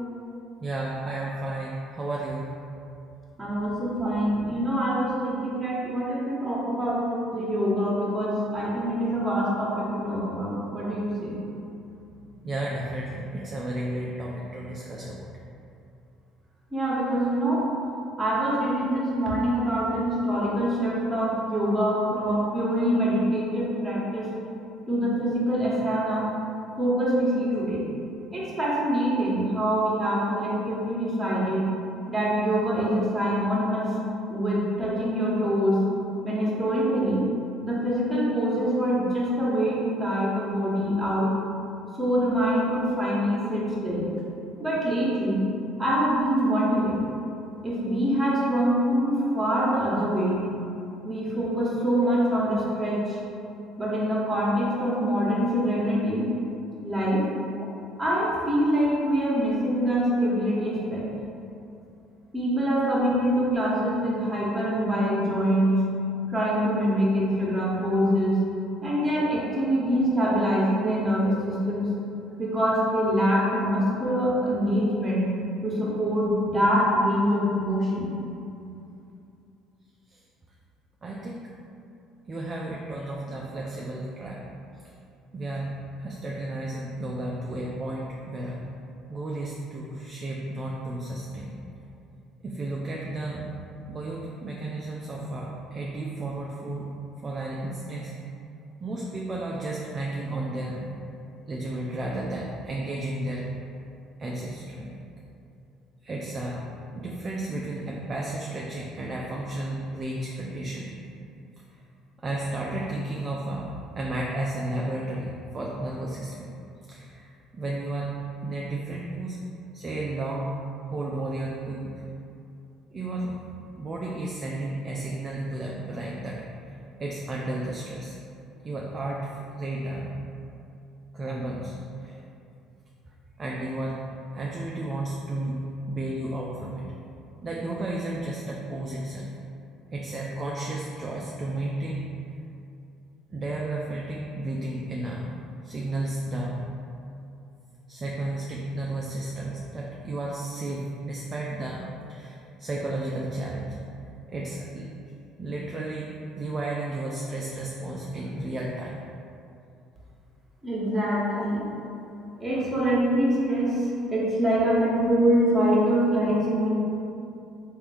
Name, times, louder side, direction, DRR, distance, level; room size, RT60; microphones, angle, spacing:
voice 1, 0.6-2.5 12.4-15.3 57.6-57.7 63.1-63.2 80.1-80.2 81.0-81.4 82.3-84.4 85.3-88.6 89.1-91.5 92.4-93.5 93.9-96.9 97.2-98.2 98.8-100.9 101.5-103.4 104.2-105.0 106.0-106.7 106.9-111.0 112.2-113.7 113.9-116.5 116.9-118.1 118.4-119.4 119.7-120.6 120.9-122.0 122.9-123.4 123.8-126.4 127.0-128.2 128.6-130.1 131.1-131.8 132.0-132.2 133.4-134.0 134.3-136.9 137.4-139.3 139.9-142.0 143.3-145.4 145.6-146.6 147.9-153.8 154.3-154.9 155.4-159.0 161.3-161.6, right 2 dB, 35° right, -3 dB, 0.4 m, -33 dB
voice 2, 3.4-11.4 16.7-17.6 18.2-24.3 24.9-26.3 26.8-27.8 28.3-31.7 32.1-33.9 34.3-35.8 36.2-37.2 37.6-41.3 42.0-44.1 44.6-45.4 45.8-47.0 47.6-50.5 51.0-53.2 53.8-56.3 56.8-57.2 58.0-61.0 62.3-65.8 66.3-68.4 68.8-71.9 72.4-75.4 75.6-78.1 160.6-161.6 162.4-166.7, equal, 20° right, -6 dB, 1.1 m, -24 dB
3.2 x 2.6 x 3.4 m, 2.6 s
hypercardioid pair, 70°, 0 cm